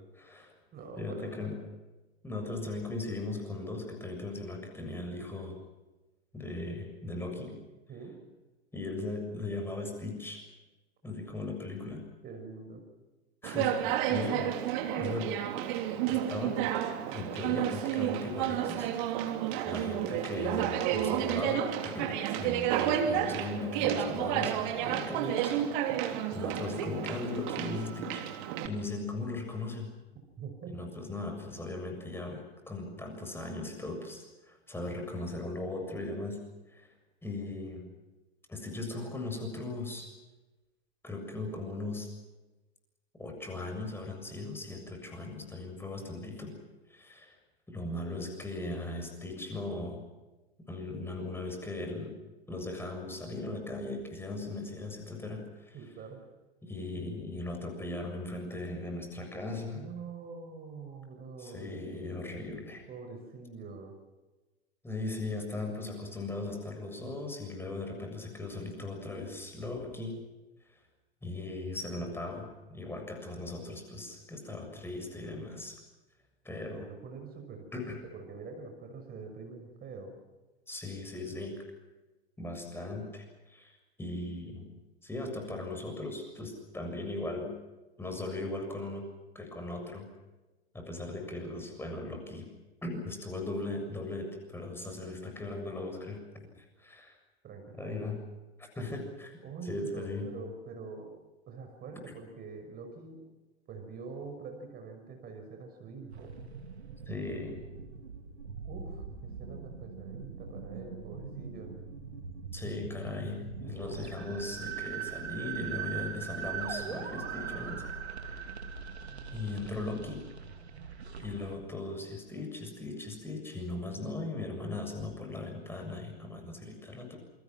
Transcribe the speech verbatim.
No, Fíjate que nosotros también coincidimos con dos, que también te mencionaba que tenía el hijo de, de Loki, ¿sí? Y él se, se llamaba Stitch, así como la película. Qué lindo. Pero claro, ella sabe perfectamente a qué se llama, porque no entraba cuando salgo con ella. Sabe que evidentemente no, pero ella se tiene que dar cuenta que yo tampoco la tengo que llamar cuando ella nunca viene con nosotros, ¿sí? Y dicen, ¿cómo lo reconocen? Y no, pues nada, pues obviamente ya con tantos años y todo, pues sabe reconocer uno u otro y demás. Y Stitch estuvo con nosotros, creo que como unos ocho años habrán sido, siete, ocho años, también fue bastantito. Lo malo es que a Stitch lo, alguna vez que él, los dejábamos salir a la calle, que hicieran sus necesidades, etcétera, sí, claro. y, y lo atropellaron enfrente de nuestra casa. No, no. Sí, horrible. Pobrecillo. Sí, sí, ya estaban pues acostumbrados a estar los dos y luego de repente se quedó solito otra vez Loki y se lo notaba, igual que a todos nosotros, pues que estaba triste y demás. Pero... poner súper triste, porque mira que los perros se deprimen feo. Sí, sí, sí, bastante. Y sí, hasta para nosotros, pues también igual, nos dolió igual con uno que con otro. A pesar de que, pues, bueno, Loki estuvo el doble, doble, pero hasta se le está quebrando la voz, creo. Ahí no. Sí, es así. Pero, pero, o sea, fuerte, porque Loki, pues, vio prácticamente fallecer a su hijo. Sí. Uf, qué escena tan pesadita para él, pobrecillo. Sí, caray. Los dejamos que salir y luego ya les hablamos y y entró Loki. Y luego todos, y Stitch, Stitch, Stitch, y nomás no, y mi hermana asoma por la ventana y nomás nos grita el otro.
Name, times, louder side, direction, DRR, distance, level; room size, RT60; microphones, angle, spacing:
voice 1, 0.1-0.5 1.0-1.6 2.2-5.6 6.3-7.6 8.7-10.4 11.0-12.0 13.4-14.6 15.0-15.3 16.1-16.7 17.1-18.9 19.7-26.0 26.3-28.2 28.6-29.9 30.7-36.4 36.7-36.9 37.2-37.9 38.5-40.1 41.0-42.1 43.1-46.6 46.9-47.4 47.7-50.0 50.7-52.2 52.5-55.8 56.6-59.9 61.4-62.8 64.8-70.2 71.2-75.8 76.4-76.9 77.7-78.0 80.7-81.6 82.4-84.7 85.0-87.5 88.0-89.0 89.3-90.1 90.7-92.5 92.8-96.2 96.6-97.2 97.8-98.2 98.8-99.4 99.6-100.3 107.1-107.6 112.5-117.9 118.2-118.5 119.3-120.2 121.2-127.2, left 2 dB, 5° left, 3 dB, 7.1 m, -38 dB
voice 2, 0.7-1.3 7.9-8.2 12.2-12.8 30.4-30.7 55.7-56.2 59.7-62.6 62.9-63.9 72.1-72.2 76.6-77.9 78.1-80.1 97.4-98.0 99.4-101.1 101.5-103.2 103.7-106.4 108.6-111.7, right 4 dB, 30° right, 5 dB, 6.1 m, -45 dB
Conversation, 13.4-28.7, right 10 dB, 50° right, 3.2 m, -31 dB
sound 1, 106.1-121.5, right 6 dB, 80° right, 3.3 m, -41 dB
28.0 x 25.5 x 6.1 m, 1.1 s
figure-of-eight pair, 100°, 32 cm